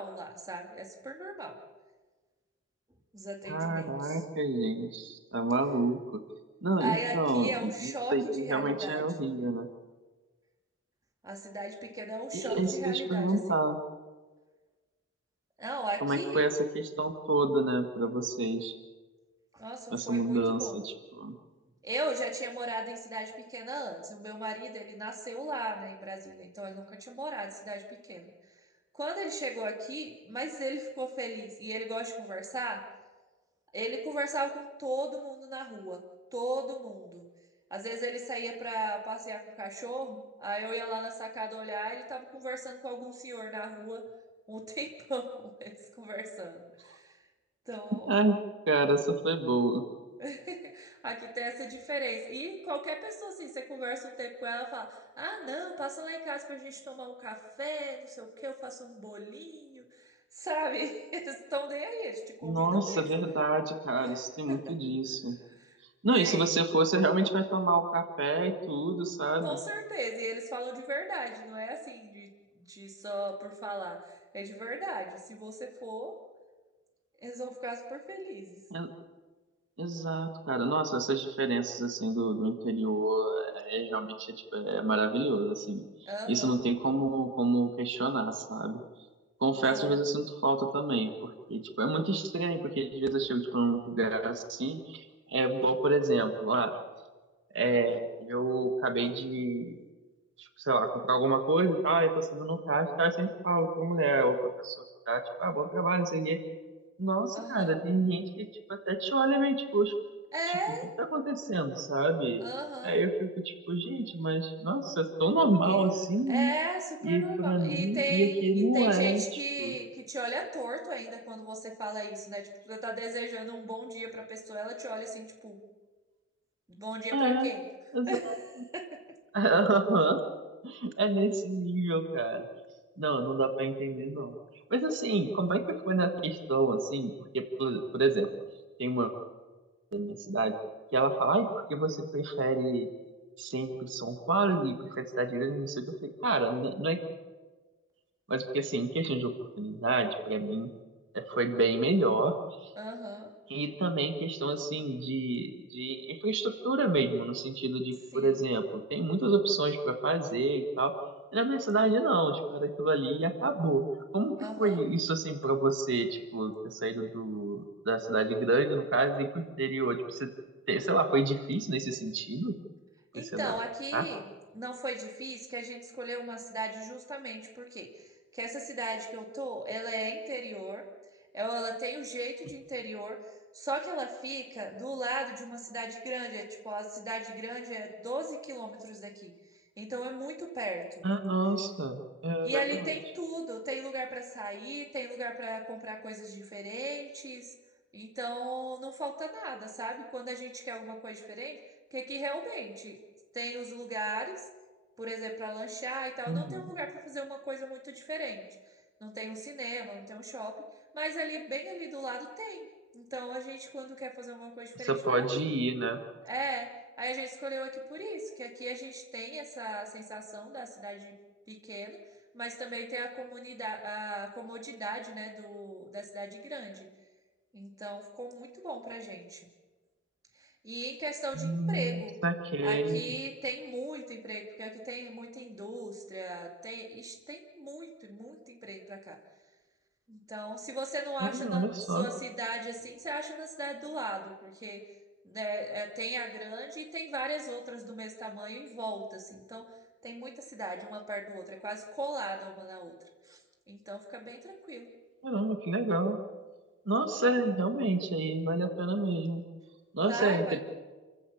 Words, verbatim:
lá, sabe? É super normal os atendimentos. Caraca, gente, tá maluco. Não, Aí aqui então, é um isso choque de aí realmente é realidade. horrível, né? A cidade pequena é um E é choque de isso que eu ia te realidade, assim. perguntar. Não, Como é que foi aqui, essa questão toda, né, pra vocês? nossa, Essa foi muito mudança, bom. tipo. Eu já tinha morado em cidade pequena antes. O meu marido, ele nasceu lá, né, em Brasília, então ele nunca tinha morado em cidade pequena. Quando ele chegou aqui, mas ele ficou feliz e ele gosta de conversar, ele conversava com todo mundo na rua, todo mundo. Às vezes ele saía pra passear com o cachorro, aí eu ia lá na sacada olhar, ele tava conversando com algum senhor na rua um tempão, eles conversando. Então, Ai, cara, essa foi boa. aqui tem essa diferença. E qualquer pessoa, assim, você conversa um tempo com ela, fala: Ah, não, passa lá em casa pra gente tomar um café, não sei o quê, eu faço um bolinho, sabe? Eles estão nem aí, eles te convidam Nossa, mesmo. verdade, cara, isso tem muito disso. Não, e se você Tem, for, você realmente vai tomar o café e tudo, com sabe? certeza. E eles falam de verdade, não é assim de, de só por falar. É de verdade. Se você for, eles vão ficar super felizes. É- exato, cara. Nossa, essas diferenças, assim, do, do interior é, é realmente, é, tipo, é maravilhoso, assim. Isso não Aham. tem como, como questionar, sabe? Confesso, às Não. vezes eu sinto falta também, porque, tipo, é muito estranho, porque às vezes eu chego, tipo, num lugar assim, é igual, por exemplo, lá, é, eu acabei de, tipo, sei lá, comprar alguma coisa, tá, eu tô subindo no caixa, tá, eu sempre falo com a mulher ou com a pessoa que tá, tipo, ah, bom trabalho, não sei o quê. Nossa, cara, Aham. tem gente que, tipo, até te olha meio, tipo, tipo, o que É. que tá acontecendo, sabe? Aham. Aí eu fico, tipo, gente, mas, nossa, é tão normal E assim, né? é super E normal. pra E mim, e tem, aqui e não tem é, gente tipo, que, que te olha torto ainda quando você fala isso, né? Tipo, você tá desejando um bom dia pra pessoa, ela te olha assim, tipo, bom dia pra é, quem? exato. É nesse nível, cara. Não, não dá pra entender, não. Mas assim, como é que foi na questão, assim, porque, por, por exemplo, tem uma da minha cidade que ela fala, ai, porque você prefere sempre São Paulo e prefere cidade grande, não sei o que. Eu falei, cara, n- não é. Mas porque, assim, em questão de oportunidade, pra mim, é, foi bem melhor. Aham. E também questão, assim, de, de infraestrutura mesmo, no sentido de que, por Sim. exemplo, tem muitas opções para fazer e tal. E na minha cidade não, tipo, era aquilo ali e acabou. Como que foi Aham. isso, assim, para você, tipo, ter saído do, da cidade grande, no caso, e ir pro interior? Tipo, você, ter- sei lá, foi difícil nesse sentido? Você se Então, adaptar? aqui não foi difícil que a gente escolheu uma cidade justamente porque que essa cidade que eu tô, ela é interior, ela ela tem o jeito de interior, só que ela fica do lado de uma cidade grande, é tipo, a cidade grande é doze quilômetros daqui, então é muito perto. Ah, nossa, é E ali tem verdade. tudo, tem lugar para sair, tem lugar para comprar coisas diferentes. Então não falta nada, sabe? Quando a gente quer alguma coisa diferente, porque aqui realmente tem os lugares, por exemplo, para lanchar e tal, não tem um Uhum. lugar para fazer uma coisa muito diferente. Não tem um cinema, não tem um shopping, mas ali bem ali do lado tem. Então a gente quando quer fazer alguma coisa Você diferente pode vai. ir, né? É, aí a gente escolheu aqui por isso, que aqui a gente tem essa sensação da cidade pequena, mas também tem a comunidade, a comodidade, né, do, da cidade grande. Então ficou muito bom pra gente. E em questão de Hum, emprego, saquei. aqui tem muito emprego, porque aqui tem muita indústria, tem, ixi, tem muito, muito emprego pra cá. Então, se você não acha Ah, na olha só. sua cidade assim, você acha na cidade do lado, porque né, é, tem a grande e tem várias outras do mesmo tamanho em volta, assim. Então, tem muita cidade, uma perto do outra, é quase colada uma na outra. Então, fica bem tranquilo. Caramba, que legal. Nossa, é, realmente, aí vale a pena mesmo. Nossa, é Vai, vai.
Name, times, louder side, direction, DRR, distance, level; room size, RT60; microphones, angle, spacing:
voice 1, 0.0-1.6 3.1-4.1 6.8-9.1 11.2-13.6 15.6-16.5 19.5-20.8 21.8-28.3 28.9-32.8 33.7-36.0 36.3-37.3 37.7-44.0 44.5-47.1 47.7-48.1 50.2-63.1 64.0-64.2 64.5-64.9 65.6-65.8 66.1-66.6 69.4-72.3 72.6-76.1 77.2-78.6 86.1-86.6 89.5-90.0 107.3-107.7 110.3-110.9 112.4-112.9 115.7-115.9 116.3-125.6 126.7-127.6 128.1-128.3 128.7-128.9 152.8-153.3 158.1-158.3 164.4-164.8 173.1-174.3 174.5-180.8 181.3-183.2 183.5-189.3 189.8-191.1 192.4-197.5 197.9-201.6 201.9-203.0 203.3-204.4 205.0-208.4 209.0-210.6 210.9-212.7 212.9-215.4 216.2-221.1 221.5-222.0 222.3-226.9 227.5-229.4 230.4-232.1 232.6-239.2 240.1-244.8 245.2-249.7 250.0-253.0 253.3-253.4 253.7-254.9 257.2-257.5 260.0-260.6, right 2 dB, 20° right, 3 dB, 2.5 m, -38 dB
voice 2, 3.5-6.2 6.6-9.7 12.3-13.8 16.0-18.7 19.9-21.3 48.1-48.4 48.7-49.8 62.4-65.4 66.0-69.6 78.7-78.9 79.8-85.8 86.3-88.8 89.4-96.8 97.5-99.8 100.4-104.8 105.1-106.4 107.0-109.9 111.0-112.4 112.8-116.5 117.0-119.2 119.6-119.7 127.1-127.5 127.9-128.4 129.3-130.2 130.6-132.5 133.0-134.3 134.7-138.3 138.8-139.1 139.9-140.5 140.9-142.9 143.4-147.0 148.3-150.7 151.1-152.4 152.6-152.7 153.5-160.9 161.3-163.8 164.1-170.3 170.7-172.6 173.1-173.6 173.9-174.0 191.0-192.9 206.3-206.6 214.8-216.0 231.3-233.1 241.2-242.1 255.2-256.2 256.8-259.4 259.9-260.6, right 2 dB, 80° right, 7 dB, 1.6 m, -29 dB
28.0 x 15.5 x 7.1 m, 1.3 s
head